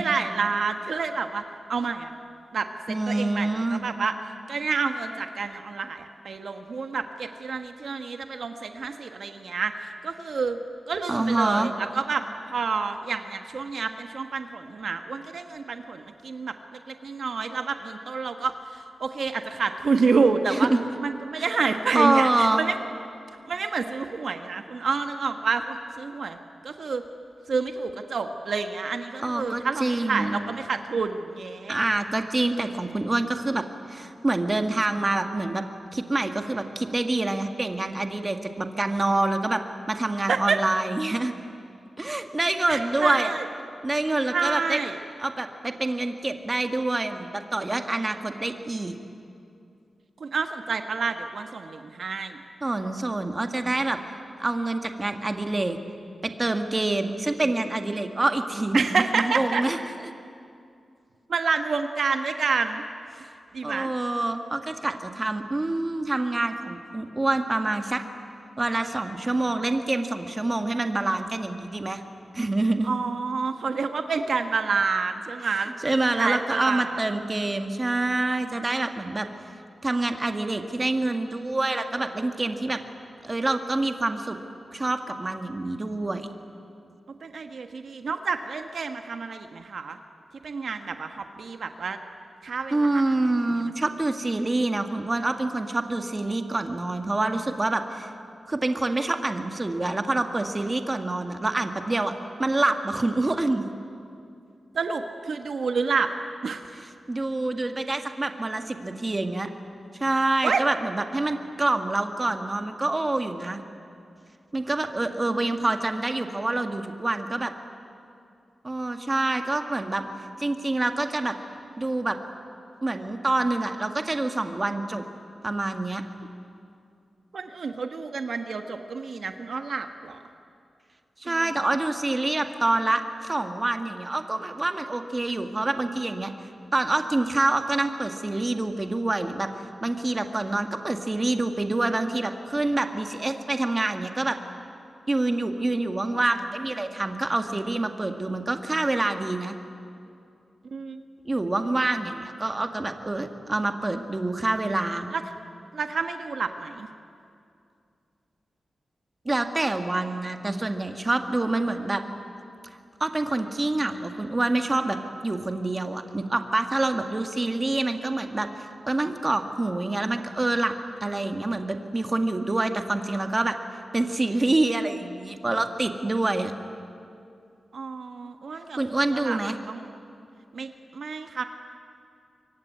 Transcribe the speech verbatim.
หลายล้านก็เลยแบบว่าเอาใหม่อะแบบเซ็ตตัวเองใหม่แล้วแบบว่าก็เนี่ยเอาเงินจากการออนไลน์ไปลงหุ้นแบบเก็บทีละนิดทีละนิดจะไปลงเซ็ตห้าสิบอะไรอย่างเงี้ยก็คือก็ลืมไปเลยแล้วก็แบบพออย่างอย่างช่วงเนี้ยเป็นช่วงปันผลขึ้นมาอ้วนก็ได้เงินปันผลมากินแบบเล็กๆน้อยๆแล้วแบบเงินต้นเราก็โอเคอาจจะขาดทุนอยู่แต่ว่ามันก็ไม่ได้หายไปเนี่ยมันไม่มันไม่เหมือนซื้อหวยนะคุณอ้อนึกออกว่าซื้อหวยก็คือซื้อไม่ถูกก็จบอะไรอย่างเงี้ยอันนี้ก็คือถ้าเราขายเราก็ไม่ขาดทุนเงี้ยอ่าก็จริงแต่ของคุณอ้วนก็คือแบบเหมือนเดินทางมาแบบเหมือนแบบคิดใหม่ก็คือแบบคิดได้ดีอะไรเงี้ยเปลี่ยนงานอดิเรกจากแบบการนอนแล้วก็แบบมาทำงานออนไลน์เงี้ยได้เงินด้วยได้เงินแล้วก็แบบได้เอาแบบไปเป็นเงินเก็บได้ด้วยแบบต่อยอดอนาคตได้อีกคุณอ้อสนใจปะล่ะเดี๋ยวอ้วนส่งลิงก์ให้สนสนอ้อจะได้แบบเอาเงินจากงานอดิเรกไปเติมเกมซึ่งเป็นงานอดิเรกอ้ออีกทีงงนะมันรันวงการด้วยกันดีไหมอ้อก็กะจะทำอืมทำงานของคุณอ้วนประมาณสักวันละสองชั่วโมงเล่นเกมสองชั่วโมงให้มันบาลานซ์กันอย่างนี้ดีไหมอ๋อเขาเรียกว่าเป็นการบาลานซ์ใช่ไหมใช่ไหมแล้วเราก็เอามาเติมเกมใช่จะได้แบบเหมือนแบบทำงานอดิเรกที่ได้เงินด้วยแล้วก็แบบเล่นเกมที่แบบเออเราก็มีความสุขชอบกับมันอย่างนี้ด้วยโอ้เป็นไอเดียที่ดีนอกจากเล่นเกมมาทำอะไรอีกไหมคะที่เป็นงานแบบว่าฮ็อบบี้แบบว่าค่าเวลาชอบดูซีรีส์นะคุณอ้วนอ้อเป็นคนชอบดูซีรีส์ก่อนนอนเพราะว่ารู้สึกว่าแบบคือเป็นคนไม่ชอบอ่านหนังสืออะแล้วพอเราเปิดซีรีส์ก่อนนอนอะเราอ่านแป๊บเดียวอะมันหลับอะคุณอ้วนสรุปคือดูหรือหลับดูดูไปได้สักแบบวันละสิบนาทีอย่างเงี้ยใช่ก็แบบเหมือนแบบให้มันกล่อมเราก่อนนอนมันก็โออยู่นะมันก็แบบเออเออยังพอจำได้อยู่เพราะว่าเราดูทุกวันก็แบบโอ้ใช่ก็เหมือนแบบจริงๆเราก็จะแบบดูแบบเหมือนตอนหนึ่งอะเราก็จะดูสองวันจบประมาณเนี้ยคนอื่นเขาดูกันวันเดียวจบก็มีนะคุณอ้อหลับเหรอใช่แต่อ้อดูซีรีส์แบบตอนละสองวันอย่างเงี้ยอ้อก็แบบว่ามันโอเคอยู่เพราะแบบบางทีอย่างเงี้ยตอนอ้อกินข้าวอ้อก็นั่งเปิดซีรีส์ดูไปด้วยหรือแบบบางทีแบบก่อนนอนก็เปิดซีรีส์ดูไปด้วยบางทีแบบขึ้นแบบ บี ซี เอส ไปทำงานอย่างเงี้ยก็แบบยืนอยู่ยืนอยู่ว่างๆไม่มีอะไรทำก็เอาซีรีส์มาเปิดดูมันก็ฆ่าเวลาดีนะอยู่ว่างๆอย่างเงี้ยก็อ้อก็แบบเออเอามาเปิดดูฆ่าเวลาแล้วแล้วถ้าไม่ดูหลับไหมแล้วแต่วันนะแต่ส่วนใหญ่ชอบดูมันเหมือนแบบอ้อเป็นคนขี้เหงาคุณอ้วนไม่ชอบแบบอยู่คนเดียวอ่ะนึกออกปะถ้าเราแบบดูซีรีส์มันก็เหมือนแบบเออมันกรอกหูอย่างเงี้ยแล้วมันก็เออหลับอะไรอย่างเงี้ยเหมือนแบบมีคนอยู่ด้วยแต่ความจริงเราก็แบบเป็นซีรีส์อะไรอย่างงี้เพราะเราติดด้วยอ่ะอ๋ออ้วนคุณอ้วนดูไหมไม่ไม่ครับ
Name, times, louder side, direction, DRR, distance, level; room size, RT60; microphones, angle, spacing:
voice 1, 0.0-1.4 1.7-2.1 2.5-4.2 4.5-10.6 10.9-20.7 21.0-22.8 23.5-26.4 26.6-27.0 27.5-31.8 32.5-32.6 40.3-40.6 42.7-43.4 44.3-45.0 50.2-52.4 58.7-59.6 61.3-62.8 63.5-63.9 72.8-75.7 76.2-77.0 87.2-90.0 90.4-92.0 92.4-93.2 93.5-93.7 104.7-106.1 106.4-106.7 110.4-110.6 115.3-115.5 127.3-130.2 131.2-131.5 150.7-151.0 155.1-155.2 155.7-156.9 167.5-168.4 177.7-179.9 180.5-181.4, right 5 dB, 75° right, 7 dB, 1.3 m, -29 dB
voice 2, 2.9-3.9 11.1-11.7 20.5-20.8 21.9-22.7 29.2-30.4 31.7-33.6 33.9-35.6 35.9-39.6 39.9-41.3 42.0-43.3 43.8-44.8 45.2-49.0 52.6-54.0 54.4-55.8 56.2-59.8 63.1-63.2 63.6-68.0 68.6-72.0 72.3-72.9 75.8-79.3 79.8-82.8 83.2-84.4 84.7-86.3 92.7-98.1 98.5-102.1 102.4-103.6 107.1-109.5 110.0-113.6 114.5-117.5 118.6-120.0 120.4-121.3 121.8-122.2 122.8-125.0 125.4-126.0 131.2-136.3 136.7-139.5 139.8-144.4 145.1-149.6 151.3-155.1 159.3-162.0 163.0-165.0 165.2-170.7 171.0-173.6 173.9-176.5 178.8-179.6, right 2 dB, 30° right, 6 dB, 1.8 m, -26 dB
25.0 x 23.0 x 9.7 m, 2.5 s
wide cardioid pair, 100°, 0 cm